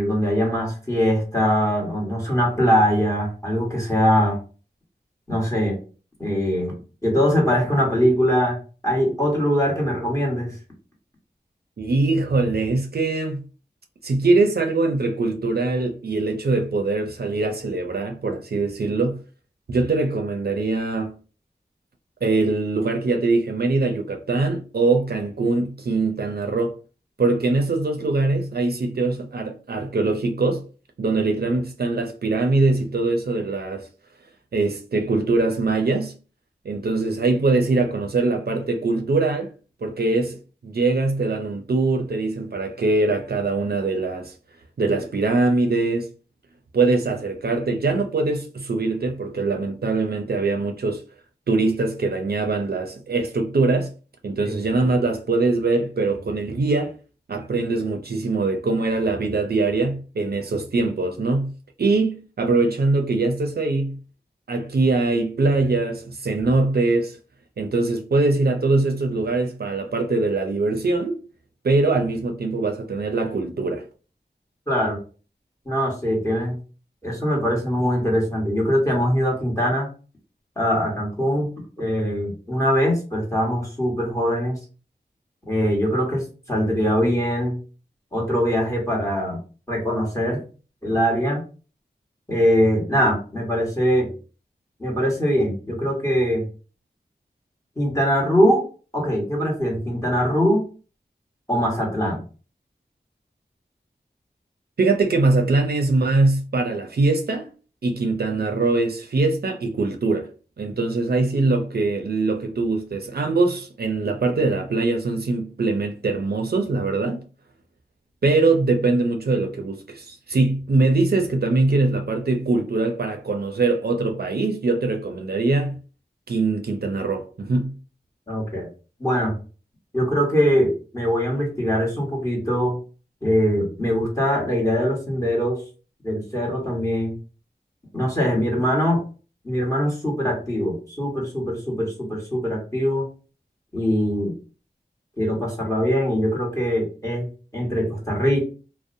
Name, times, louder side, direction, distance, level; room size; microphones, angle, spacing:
voice 1, 0.0-4.4 5.3-5.8 6.2-6.7 7.0-8.6 8.8-10.5 54.4-54.5 74.7-75.0 75.7-76.6 77.0-79.9 80.6-81.5 81.8-84.6 85.5-87.6 88.1-89.4 89.7-90.4 90.8-91.4 92.3-94.1 94.8-96.5 97.8-98.6 98.9-100.6 101.5-102.2 128.3-128.7 129.0-129.3 129.9-132.8 133.2-135.6 136.0-137.1 137.9-139.0 139.4-143.1 143.7-144.3 145.2-147.3 147.5-148.4, equal, 15° left, 1.2 m, -22 dB
voice 2, 11.8-13.4 14.0-19.2 19.7-21.1 22.2-26.7 27.2-30.6 31.0-33.9 34.5-36.1 36.6-39.5 39.8-40.4 40.6-44.3 44.8-46.1 46.7-51.0 51.5-53.9 54.2-56.9 57.3-61.5 61.8-64.0 64.5-67.2 67.6-71.2 71.6-73.8 104.8-107.5 107.8-110.3 110.6-117.2 118.2-125.8 126.3-127.7, right 3 dB, 60° right, 0.4 m, -22 dB
2.5 x 2.0 x 2.5 m
wide cardioid pair, 45°, 18 cm